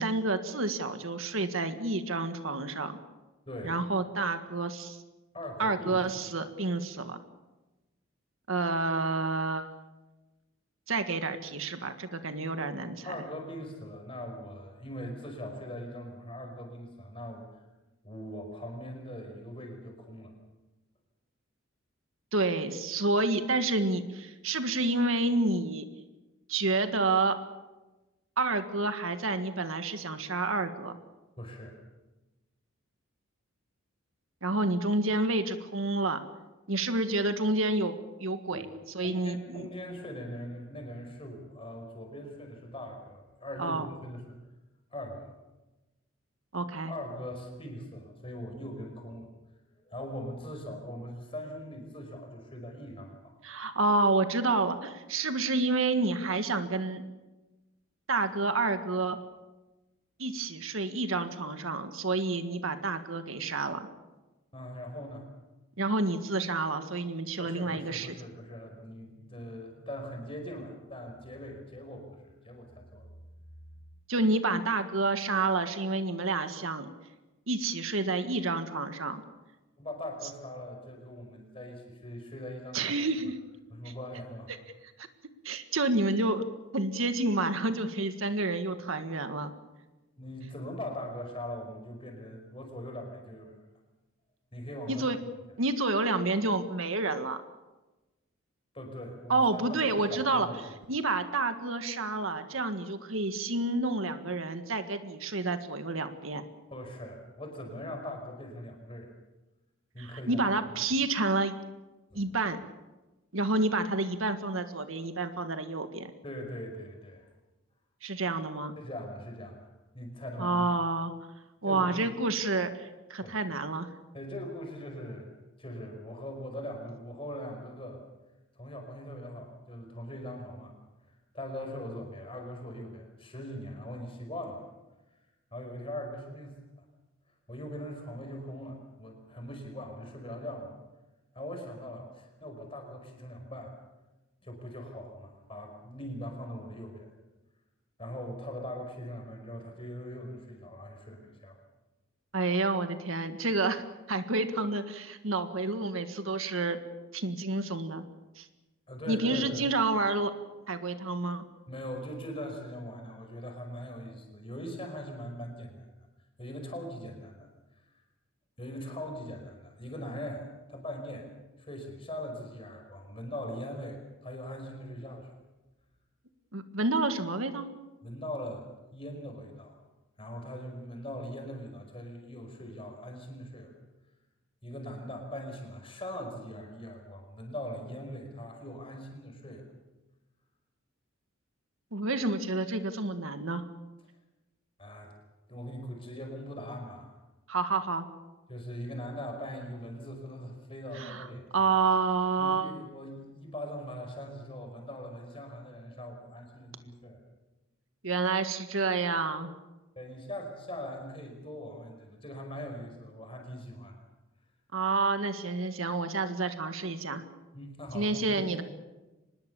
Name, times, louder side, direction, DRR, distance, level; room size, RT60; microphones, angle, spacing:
voice 1, 0.0-3.0 3.6-5.0 5.6-7.2 8.5-9.7 10.9-13.1 22.3-25.9 26.5-27.4 28.4-31.0 34.4-36.2 36.7-37.9 38.2-38.6 38.9-39.7 43.6-43.9 46.5-46.9 53.4-57.1 58.1-59.2 60.2-63.9 65.8-68.1 74.1-76.9 77.5-79.2 82.7-83.3 83.8-83.9 85.4-86.4 86.7-89.5 94.9-95.2 95.6-97.4 99.3-100.5 100.9-106.4 110.0-111.5 112.1-112.6 113.3-116.1 118.0-118.7 120.4-121.1 121.6-123.9 152.3-156.8 157.1-158.0 158.4-158.5 159.1-160.3 160.7-161.4 176.5-177.7 191.9-193.6 197.5-198.0 200.9-201.3 201.5-202.8 208.0-209.5 214.7-217.2 217.9-218.6, right 3 dB, 85° right, 9 dB, 1.7 m, -29 dB
voice 2, 3.5-3.8 5.3-6.0 13.1-17.6 18.0-20.3 31.4-31.8 38.5-38.7 39.0-44.4 44.9-45.3 46.9-49.3 49.9-53.4 64.5-65.3 67.4-73.1 79.8-82.9 83.7-84.5 90.2-93.5 94.5-95.1 98.7-100.7 106.7-109.1 109.9-110.8 112.1-112.3 116.2-117.2 118.8-119.7 119.9-120.7 121.7-122.1 123.2-123.4 124.1-125.3 125.6-128.0 128.6-130.7 131.3-134.6 135.5-136.6 137.5-140.7 141.3-143.7 144.4-147.1 148.0-151.6 158.9-159.7 161.7-165.9 166.4-167.5 168.6-171.3 171.6-175.4 178.0-178.6 178.9-179.8 180.2-183.7 184.6-189.6 194.8-195.2 195.5-197.1 198.5-201.7 202.4-207.2 210.0-214.0 217.5-218.6, equal, 25° left, 3 dB, 5.3 m, -41 dB
24.5 x 20.5 x 7.0 m, 1.1 s
head